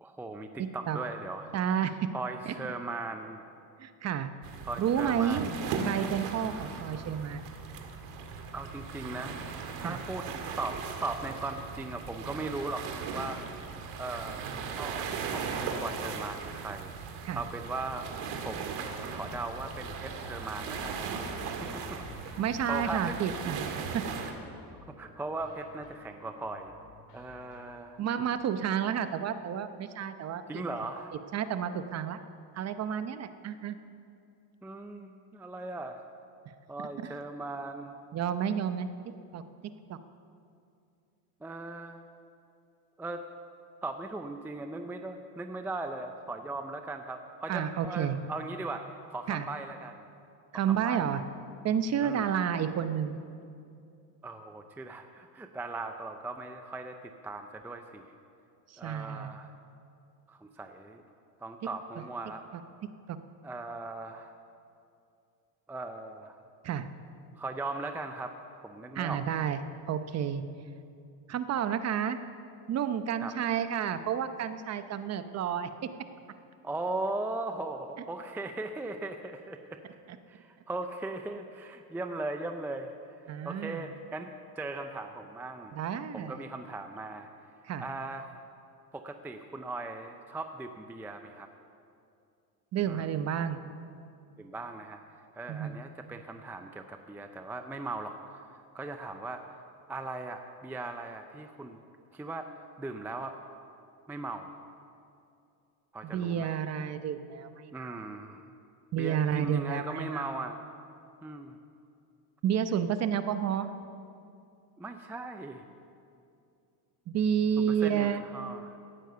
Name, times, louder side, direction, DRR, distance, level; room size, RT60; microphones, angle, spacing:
voice 1, 0.0-1.5 2.1-3.4 4.6-5.5 8.5-9.4 9.8-10.3 10.6-12.9 13.1-13.4 14.0-14.5 14.7-18.1 18.4-22.0 22.3-23.2 25.0-26.7 27.1-28.0 30.5-31.1 34.6-36.0 36.7-38.0 41.4-42.0 43.0-43.3 43.8-49.9 50.6-51.1 52.0-52.3 54.2-58.1 58.8-59.5 60.3-61.0 61.4-62.4 63.4-64.3 65.7-66.4 67.4-68.3 68.6-69.5 73.2-73.3 76.6-79.8 80.3-82.9 83.4-84.3 84.6-85.8 86.1-87.3 87.8-88.4 88.9-91.5 92.9-93.1 94.4-95.0 95.4-99.4 99.9-101.8 102.1-102.5 102.8-103.4 104.1-104.5 105.9-106.6 107.7-108.4 108.9-110.6 111.2-111.6 114.8-115.6 117.6-118.8, right 2 dB, 5° right, 6 dB, 0.5 m, -38 dB
voice 2, 1.5-2.1 2.5-2.6 3.8-4.3 4.8-5.4 5.8-7.5 9.8-10.0 17.2-17.4 22.4-23.6 23.9-24.1 28.0-30.6 31.3-32.2 32.5-33.8 37.0-37.1 38.1-38.9 39.3-39.4 39.9-40.0 47.5-48.2 49.3-49.5 50.5-51.2 51.6-53.2 58.7-59.3 63.1-63.2 66.6-66.9 68.9-69.6 69.9-70.4 71.3-72.2 72.7-75.9 80.1-80.2 83.3-83.9 85.7-86.4 87.7-87.9 92.7-93.6 95.5-95.8 106.0-108.1 108.9-110.3 112.4-113.7 117.1-118.2, right 8 dB, 35° right, 10 dB, 0.8 m, -30 dB
sound 1, 4.4-24.3, right 5 dB, 60° right, 2.1 m, -38 dB
sound 2, 19.3-27.9, left 4 dB, 65° left, 3.0 m, -52 dB
17.5 x 10.0 x 6.8 m, 2.5 s
supercardioid pair, 125°, 48 cm